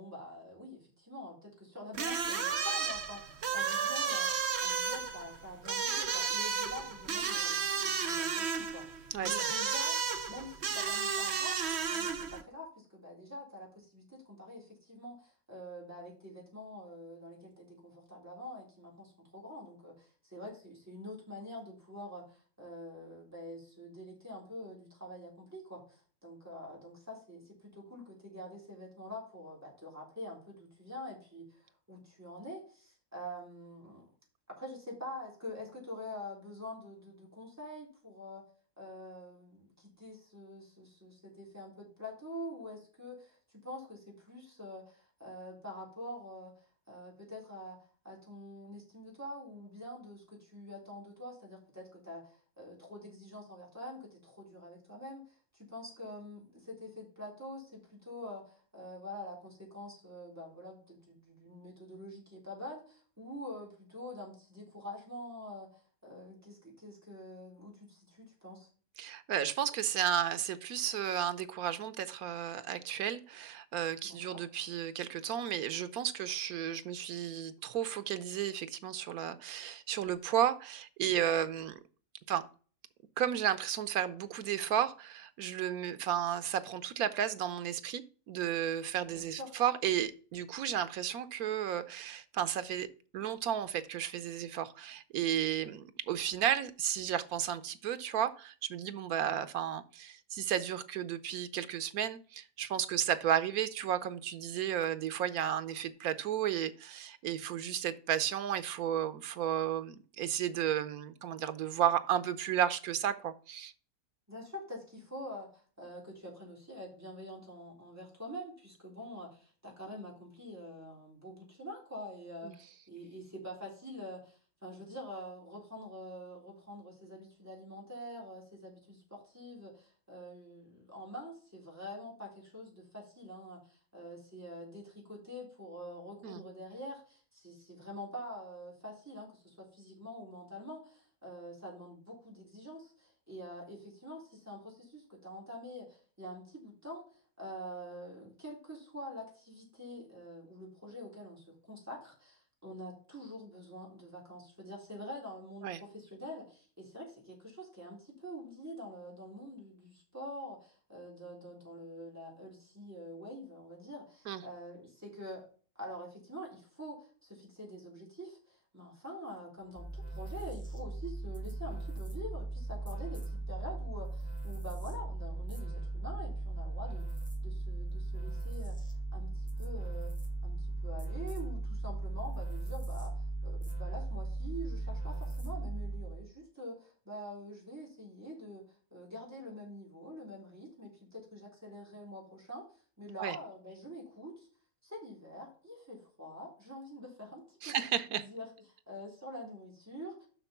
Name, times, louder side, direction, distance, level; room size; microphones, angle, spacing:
voice 1, 0.0-11.6 11.9-34.1 34.5-38.4 38.8-46.5 46.9-47.8 48.0-68.7 74.0-74.4 89.1-89.5 114.3-165.5 165.8-177.0 177.4-178.8 179.1-180.1 180.4-183.1 183.4-188.6 188.9-192.7 193.0-194.5 194.8-198.5 198.9-200.3, equal, 10° right, 3.8 m, -46 dB
sound 1, 1.9-12.4, right 6 dB, 50° right, 1.1 m, -33 dB
voice 2, 9.1-9.6 69.0-81.8 82.3-82.5 83.2-92.9 93.1-113.7 122.4-122.6 136.2-136.4 155.6-155.8 164.3-164.4 193.2-193.4 197.6-198.2, right 10 dB, 90° right, 1.2 m, -33 dB
sound 2, 169.8-186.3, right 2 dB, 5° left, 1.8 m, -37 dB
6.9 x 6.0 x 5.6 m
omnidirectional pair, 1.5 m